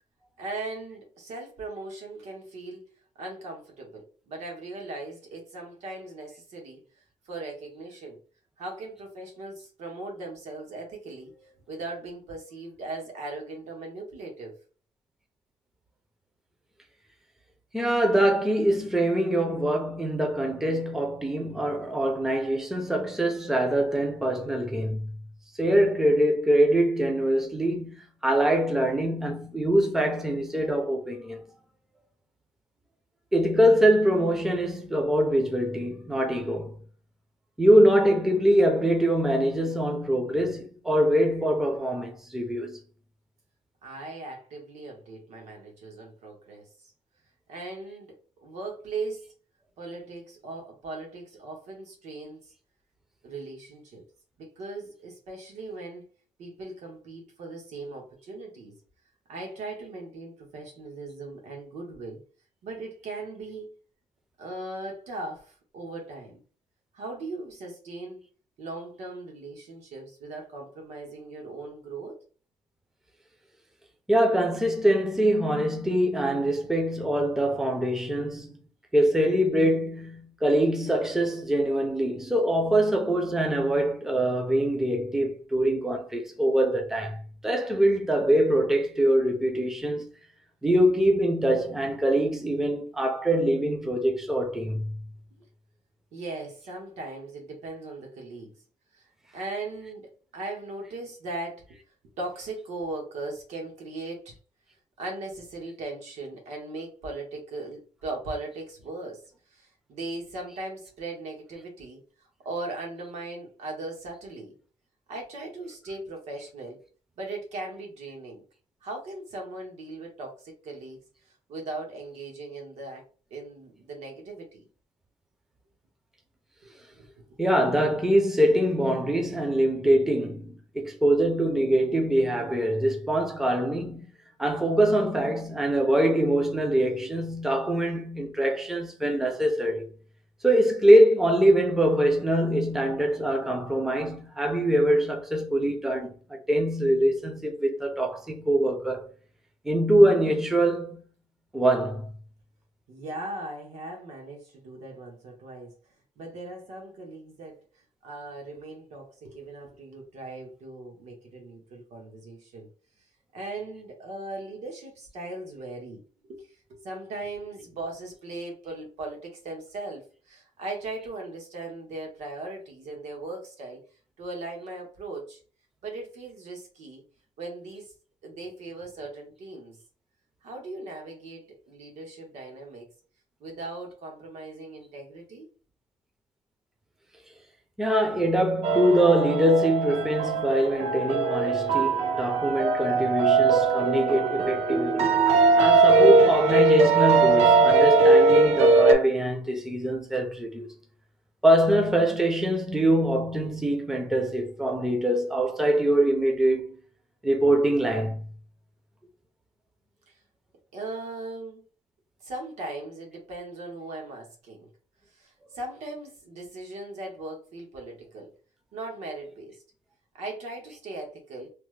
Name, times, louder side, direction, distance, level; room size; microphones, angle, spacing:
voice 1, 0.4-2.9 3.2-8.2 8.6-11.3 11.7-14.5 43.8-46.9 47.5-49.3 49.8-52.5 53.2-54.0 54.4-56.0 56.4-58.7 59.3-62.2 62.6-63.7 64.4-66.4 66.9-68.2 68.6-72.2 96.1-98.6 98.9-99.1 99.3-101.8 102.2-104.4 105.0-109.2 109.5-112.0 112.4-114.6 115.1-116.8 117.2-118.4 118.8-123.0 123.3-124.7 126.9-127.2 152.9-155.7 156.2-157.6 158.0-162.7 163.3-166.0 166.3-173.8 174.2-175.4 175.8-177.0 177.4-177.9 178.2-179.8 180.4-182.9 183.4-185.5 210.1-210.2 210.7-211.6 212.2-214.7 215.1-218.3 218.7-219.6 220.2-221.5, right 2 dB, 90° right, 1.2 m, -39 dB
voice 2, 17.7-25.1 25.6-31.4 33.3-36.7 37.6-42.8 74.1-78.6 78.9-87.2 87.4-90.1 90.6-94.9 127.4-134.1 134.4-139.9 140.4-149.1 149.6-151.0 151.5-152.1 187.8-195.2 195.6-200.7 201.4-206.8 207.2-208.2, right 1 dB, 5° right, 0.4 m, -23 dB
sound 1, 188.6-198.9, right 4 dB, 70° right, 0.5 m, -20 dB
3.2 x 2.1 x 3.2 m
cardioid pair, 180°, 11 cm